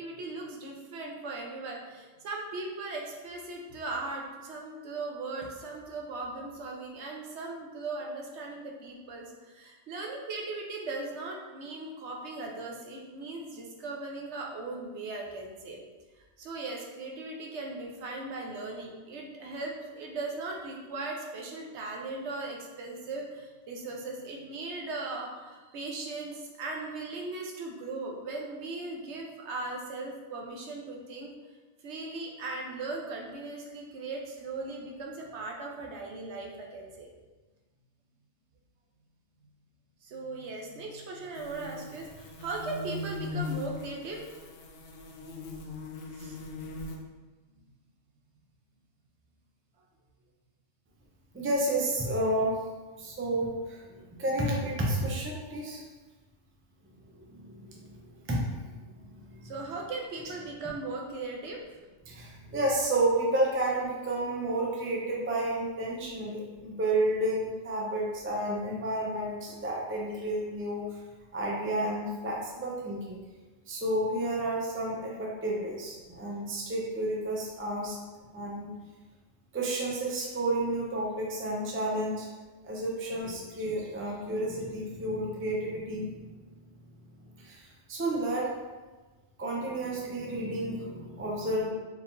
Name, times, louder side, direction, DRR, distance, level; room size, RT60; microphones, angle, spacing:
voice 1, 0.0-15.8 16.4-31.3 31.8-37.1 40.0-44.2 46.1-46.4 59.4-61.6, right 3 dB, 75° right, 0 dB, 1.0 m, -38 dB
sound 1, 41.3-47.0, left 3 dB, 65° left, 0.7 m, -39 dB
voice 2, 51.3-52.6 53.0-55.8 57.2-57.9 58.3-59.4 62.1-71.0 71.3-73.2 73.7-78.0 78.3-78.7 79.5-82.3 82.6-86.3 87.4-88.5 89.4-91.7, right 1 dB, 15° right, -2 dB, 0.4 m, -31 dB
4.5 x 3.5 x 2.6 m, 1.3 s
omnidirectional pair, 1.2 m